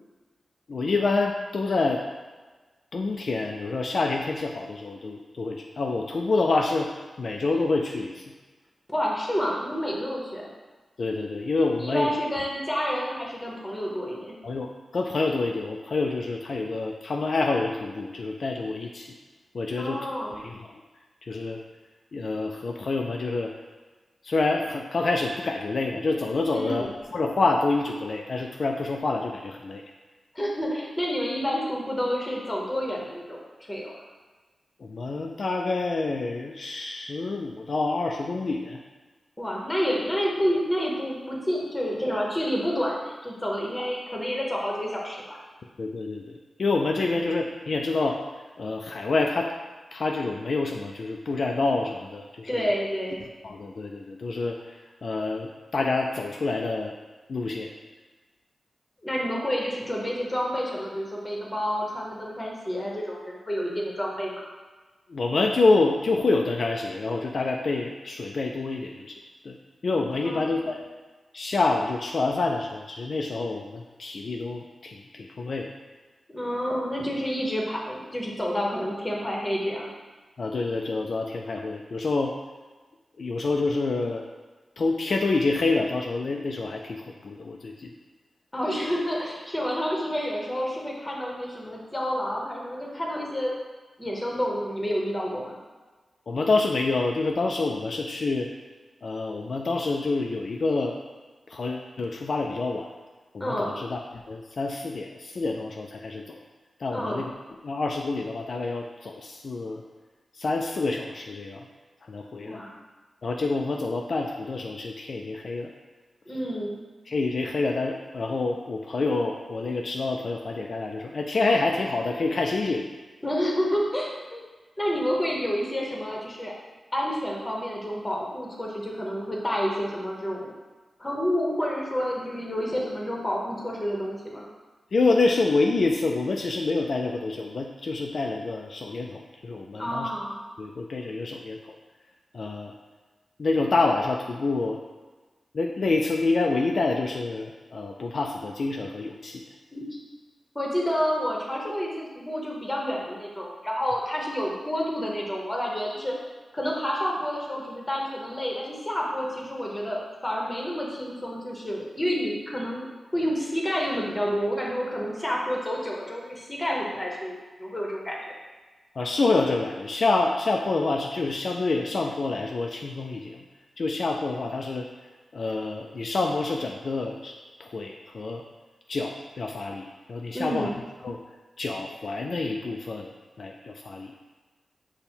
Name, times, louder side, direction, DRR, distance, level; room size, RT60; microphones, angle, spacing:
voice 1, 0.7-2.0 2.9-6.9 7.2-8.2 11.0-12.1 14.4-19.1 19.5-20.0 20.4-20.6 21.2-21.6 22.1-23.5 24.2-29.8 34.8-38.8 45.8-48.2 48.6-49.5 49.9-52.7 53.4-56.9 57.3-57.7 65.1-69.2 69.4-69.6 69.8-70.8 71.3-75.7 80.4-82.4 83.2-84.2 84.8-87.0 87.2-87.9 96.3-98.5 99.0-101.0 101.5-102.9 103.3-106.4 106.8-107.3 107.6-109.8 110.4-111.7 112.1-112.6 113.2-115.7 117.1-122.8 134.9-140.1 140.6-141.6 142.3-142.7 143.4-144.8 145.5-149.4 169.0-173.4 173.8-174.9 175.3-177.3 177.6-178.4 178.9-180.7 181.0-181.2 181.6-183.1 183.4-184.1, left 3 dB, 65° left, 1 dB, 0.3 m, -27 dB
voice 2, 8.9-10.5 11.7-14.3 19.8-20.4 26.5-26.9 30.3-33.4 33.7-33.9 39.4-45.4 52.5-53.2 59.0-64.4 70.2-70.6 76.3-79.9 88.5-93.6 94.0-95.5 103.4-103.7 106.9-107.2 112.4-112.7 116.3-116.7 123.2-124.4 124.8-126.5 126.9-130.5 131.0-134.4 139.8-140.4 149.7-149.8 150.5-156.2 156.5-162.9 163.1-167.3 167.6-168.2 180.3-180.8, equal, 20° left, -2 dB, 1.0 m, -29 dB
5.2 x 2.2 x 4.4 m, 1.3 s
cardioid pair, 70°, 0 cm